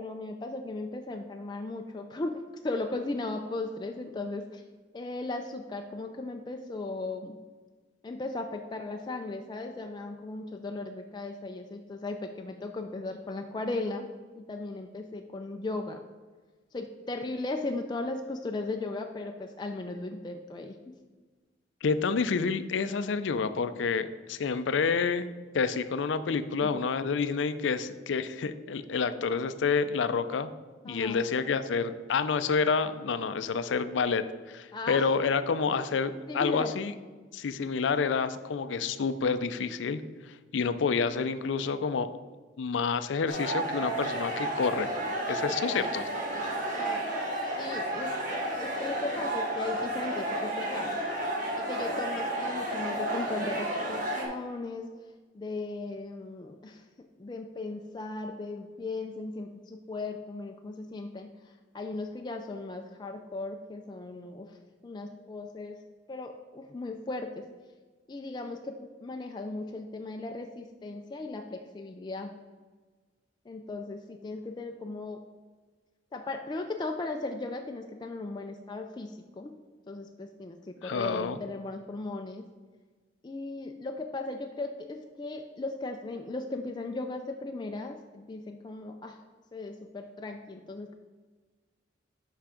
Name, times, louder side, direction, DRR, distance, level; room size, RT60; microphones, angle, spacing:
voice 1, 0.0-4.6 4.9-7.4 8.0-14.0 14.4-16.0 16.7-20.8 26.6-26.7 30.9-31.3 34.7-35.0 36.3-36.7 45.4-45.9 46.7-48.2 48.6-51.0 51.6-54.9 55.3-56.8 57.2-61.3 61.7-64.5 64.8-65.8 66.1-67.4 68.1-72.3 73.5-75.2 76.1-79.5 79.9-82.4 83.2-89.2 89.5-90.9, left 2 dB, 25° left, 4 dB, 0.4 m, -37 dB
voice 2, 21.8-30.5 30.8-36.9 37.3-40.0 40.3-42.1 42.6-44.9 45.3-46.0 80.8-81.4, left 5 dB, 85° left, 12 dB, 0.4 m, -29 dB
sound 1, 43.3-54.3, right 1 dB, 45° right, 1.5 m, -32 dB
5.9 x 5.6 x 4.9 m, 1.4 s
head